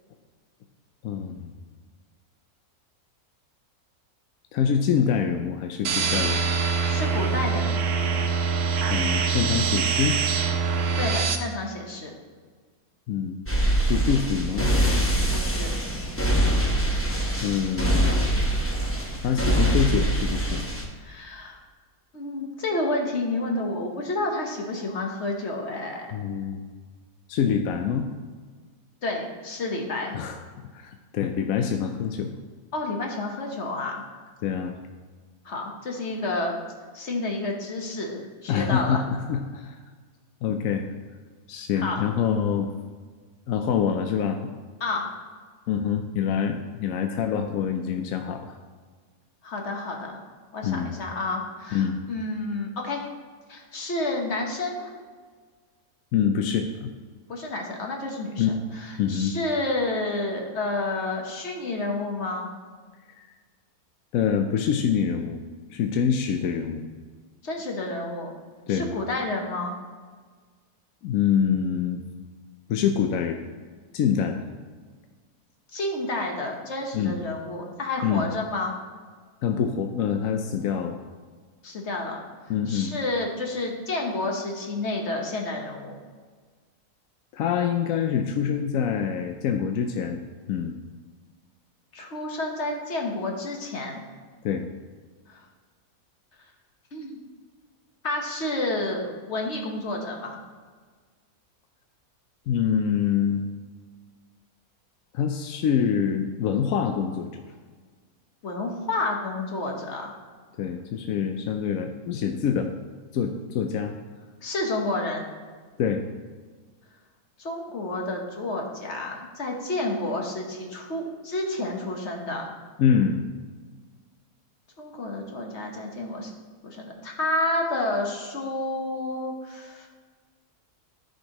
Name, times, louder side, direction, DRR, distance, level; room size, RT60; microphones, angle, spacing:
voice 1, 1.0-1.5 4.5-6.5 8.9-10.2 13.1-13.4 13.8-14.7 17.4-18.1 19.2-20.7 26.1-26.7 27.3-28.1 30.1-30.4 30.7-32.3 34.4-34.8 38.5-39.8 40.4-40.8 41.5-42.7 43.5-44.5 45.7-48.6 50.6-51.0 51.7-52.0 56.1-56.9 58.4-58.5 59.0-59.4 64.1-65.4 65.7-66.8 68.7-68.9 71.0-72.0 72.7-73.4 73.9-74.4 76.9-77.2 78.0-78.3 79.4-81.0 82.5-82.9 87.3-90.2 90.5-90.7 94.4-94.6 102.5-103.4 105.1-107.3 110.6-112.7 113.1-113.9 115.8-116.0 122.8-123.2, left 7 dB, 75° left, 5 dB, 1.0 m, -25 dB
sound 1, 5.8-11.4, right 5 dB, 80° right, 1.2 m, -24 dB
voice 2, 6.8-8.3 11.0-12.1 15.3-15.7 21.0-21.6 22.1-26.1 29.0-30.2 32.7-33.9 35.4-36.5 36.9-39.0 41.7-42.0 44.8-45.1 49.4-50.2 50.5-53.0 53.5-54.9 57.3-58.5 58.8-62.5 67.4-68.3 68.7-69.7 75.7-78.7 81.6-82.2 82.7-85.9 91.9-94.1 95.3-95.4 96.9-97.1 98.0-100.4 108.4-110.1 114.4-115.3 117.4-122.4 124.8-126.3 126.6-129.9, left 2 dB, 50° left, 1 dB, 1.4 m, -30 dB
Large Machine Walking, 13.5-20.8, right 1 dB, 10° left, 0.9 m, -24 dB
13.5 x 5.3 x 3.0 m, 1.5 s
omnidirectional pair, 1.5 m